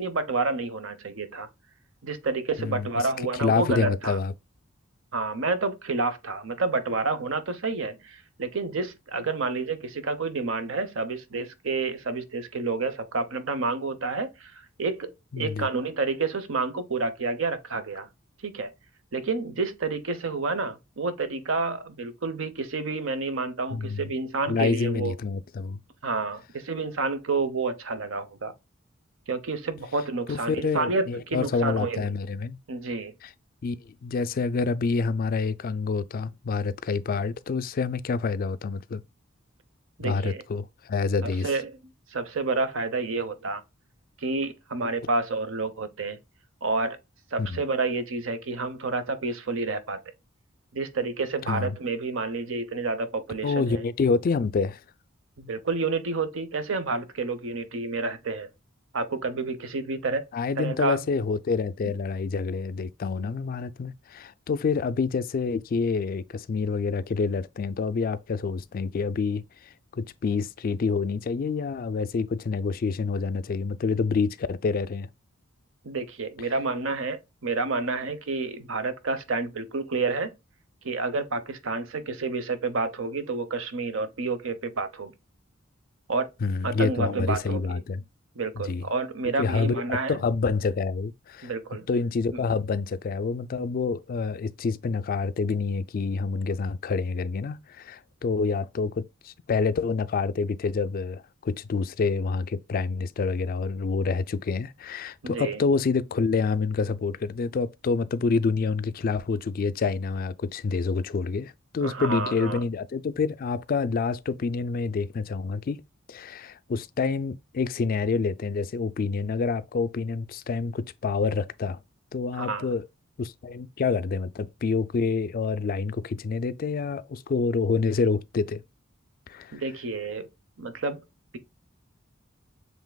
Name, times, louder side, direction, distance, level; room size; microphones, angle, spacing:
voice 1, 0.0-1.5 2.0-4.2 5.1-15.1 15.4-18.1 18.4-18.7 19.1-25.1 26.0-28.5 29.3-32.1 32.7-33.1 40.0-40.4 41.2-41.8 42.1-43.6 44.2-46.2 46.6-47.0 47.3-50.0 50.7-53.8 55.4-58.5 58.9-60.3 60.6-61.0 75.8-80.3 80.8-85.1 86.1-86.3 86.6-87.7 88.4-90.2 91.4-91.9 92.3-92.4 105.2-105.6 111.8-112.6 122.4-122.7 129.5-130.3 130.6-131.0, right 3 dB, 70° right, 0.8 m, -29 dB
voice 2, 3.4-4.3 15.3-15.7 23.7-24.1 24.5-25.8 30.3-32.6 33.2-33.3 33.6-39.0 40.0-41.5 47.4-47.6 51.5-51.8 53.4-54.8 60.3-69.4 69.9-75.1 86.4-88.0 88.7-88.8 89.4-91.5 91.9-115.8 116.1-121.8 122.1-122.9 123.2-128.6 129.3-129.6, left 4 dB, 45° left, 0.4 m, -27 dB
7.3 x 3.3 x 2.2 m
head